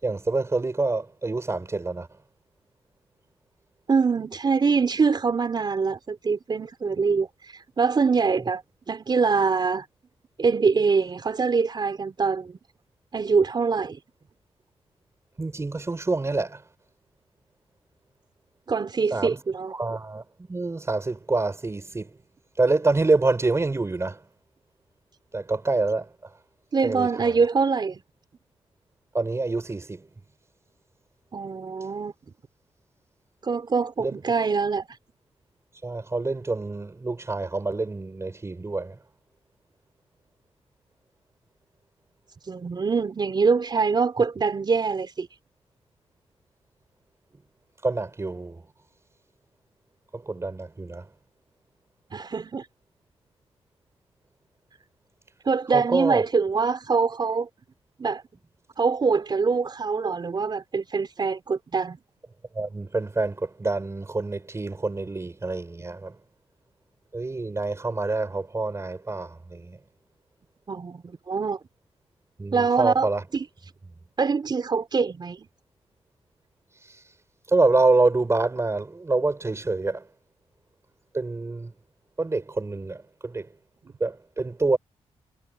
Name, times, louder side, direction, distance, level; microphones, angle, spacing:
voice 1, 0.0-2.1 15.4-16.6 19.1-19.4 19.7-20.2 20.5-22.2 22.6-24.2 25.3-26.3 26.8-27.4 29.1-30.1 34.0-34.2 35.8-39.0 47.8-48.6 50.1-51.1 55.7-56.2 62.5-66.2 67.1-69.8 72.4-73.2 77.5-80.1 81.1-81.7 82.2-83.5 84.0-84.8, right 3 dB, 25° right, 6.1 m, -26 dB
voice 2, 3.9-8.6 8.9-9.9 10.4-12.5 13.1-14.0 18.7-19.8 26.7-28.0 31.3-32.1 33.4-35.0 42.4-45.3 52.1-52.7 55.4-57.5 58.0-58.2 58.8-62.0 70.7-71.6 72.5-73.4 74.2-75.5, right 5 dB, 40° right, 4.2 m, -24 dB
cardioid pair, 95°, 11 cm